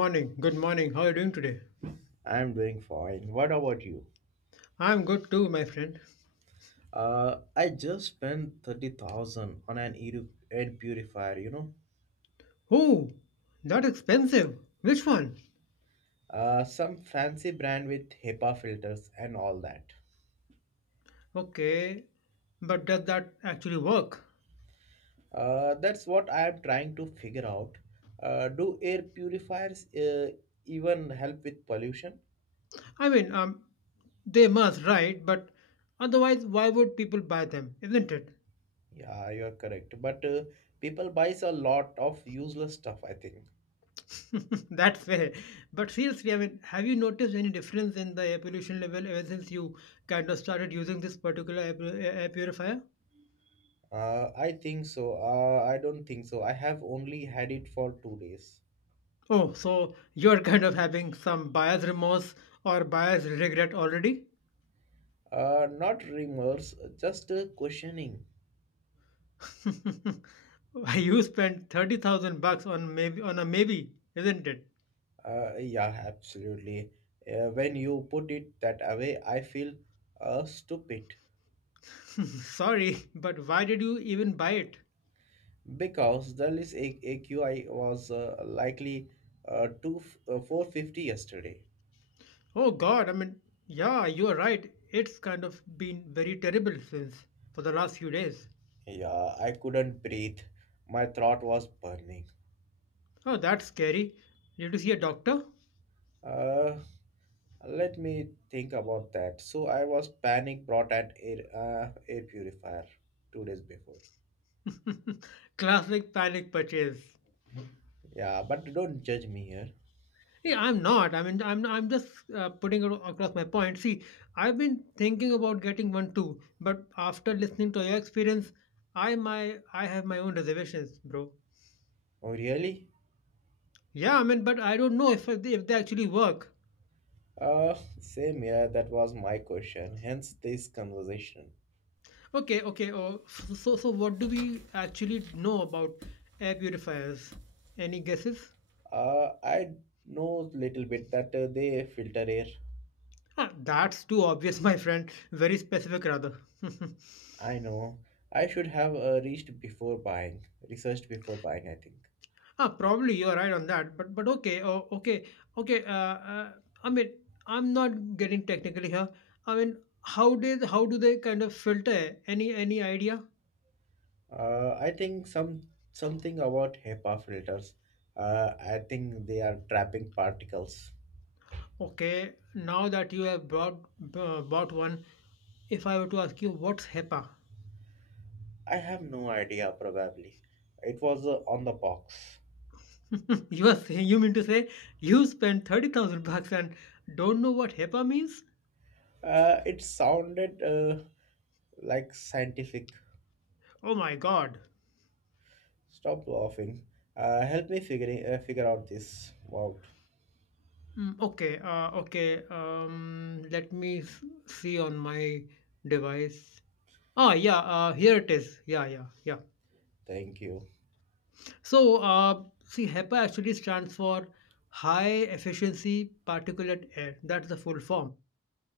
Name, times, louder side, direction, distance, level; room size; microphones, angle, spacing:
voice 1, 0.0-1.6 4.8-5.9 12.7-13.1 13.6-14.6 14.8-15.4 21.3-22.0 22.6-24.2 32.7-33.6 34.3-35.4 36.0-38.3 44.1-49.8 50.1-52.8 59.3-62.3 62.6-64.2 69.4-70.2 70.7-73.9 74.2-74.6 81.9-84.7 92.6-93.4 93.7-94.7 94.9-97.2 97.6-98.4 103.3-104.1 104.6-105.5 114.7-117.0 117.5-117.7 120.4-128.5 129.0-131.3 133.9-136.5 142.3-145.9 146.4-147.3 147.8-148.5 153.4-156.9 162.6-165.2 165.6-166.6 166.8-167.2 167.5-169.1 169.5-169.8 170.0-173.2 181.8-185.0 185.7-187.3 193.1-198.4 203.8-204.6 211.0-215.5 215.8-216.4 217.2-219.4 221.4-222.4 222.7-224.3 224.7-228.1, left 7 dB, 75° left, 0.3 m, -28 dB
voice 2, 2.2-4.0 6.9-10.2 10.5-11.7 16.3-19.8 25.3-27.7 28.2-30.3 30.7-32.2 38.9-40.5 40.8-43.3 53.9-58.4 65.3-68.2 75.2-76.9 77.3-79.8 80.2-81.0 85.7-89.0 89.5-91.5 98.9-100.3 100.9-102.2 106.2-106.9 107.6-112.8 113.3-114.0 118.2-119.7 132.2-132.8 137.4-137.9 138.2-141.5 148.9-149.8 150.1-152.6 157.4-158.0 158.3-160.4 160.7-161.8 174.3-175.6 176.0-177.6 178.2-180.9 181.5-181.6 188.7-190.3 190.8-192.4 199.2-201.0 201.8-202.8 206.0-206.8 207.2-209.8 220.1-220.6, right 3 dB, 35° right, 0.4 m, -32 dB
sound 1, 142.0-142.5 142.9-149.5, right 2 dB, 60° right, 0.9 m, -53 dB
2.5 x 2.5 x 3.4 m
head